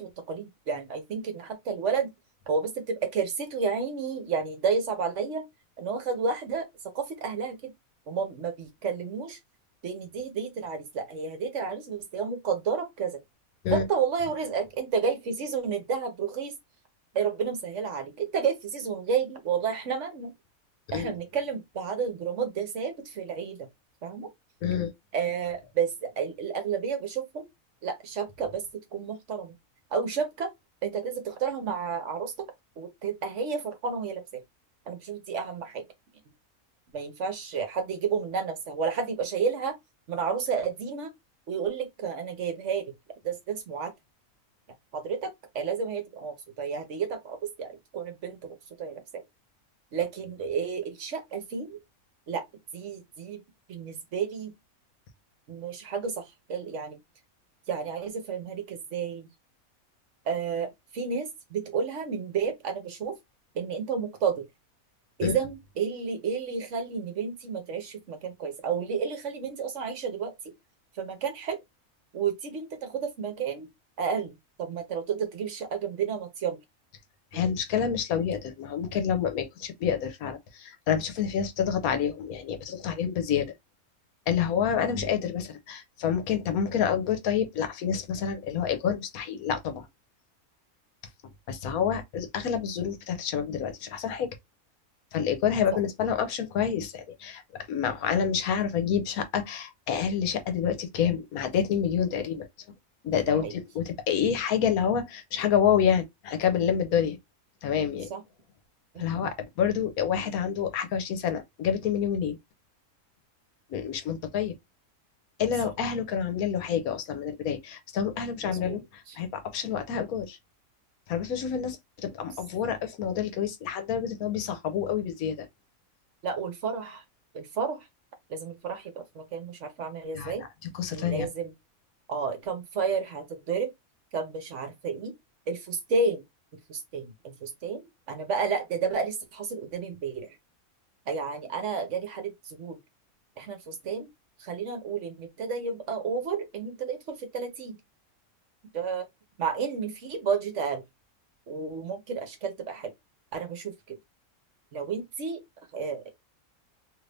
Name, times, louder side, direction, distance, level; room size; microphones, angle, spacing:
voice 1, 0.0-2.1 2.5-5.4 5.8-6.7 6.9-7.7 8.1-9.4 9.8-13.2 13.7-16.5 17.1-20.3 20.9-23.7 24.0-24.3 25.1-27.5 27.8-28.6 28.9-29.5 29.9-30.5 30.8-32.3 32.8-34.4 34.9-35.8 36.9-39.8 40.1-41.1 41.5-42.9 43.2-43.9 44.9-45.3 45.5-49.2 49.9-51.8 52.3-52.4 52.7-53.4 53.7-54.5 55.5-57.0 57.7-59.3 60.3-63.1 63.5-64.4 65.2-70.3 71.0-71.6 72.1-73.7 74.0-76.6 77.3-77.4 77.7-77.8 103.3-103.5 108.1-108.2 108.9-109.1 118.4-118.8 119.1-119.2 126.2-127.0 127.3-127.8 128.3-130.4 130.9-131.5 132.1-133.7 134.1-135.1 135.5-136.2 136.7-137.8 138.1-140.4 141.1-142.8 143.4-144.1 144.4-147.8 148.7-149.0 149.4-150.8 151.5-152.9 153.3-154.0 154.7-155.4 155.7-156.1, right 6 dB, 60° right, 1.0 m, -31 dB
voice 2, 24.6-24.9 65.2-65.4 77.3-83.5 84.3-89.9 91.5-94.3 95.1-97.4 97.7-102.5 103.0-107.2 107.6-108.1 109.0-112.4 113.7-114.5 115.4-120.4 121.1-125.5 130.1-130.3 130.6-131.3, left 8 dB, 80° left, 1.2 m, -28 dB
2.8 x 2.5 x 3.3 m
omnidirectional pair, 1.5 m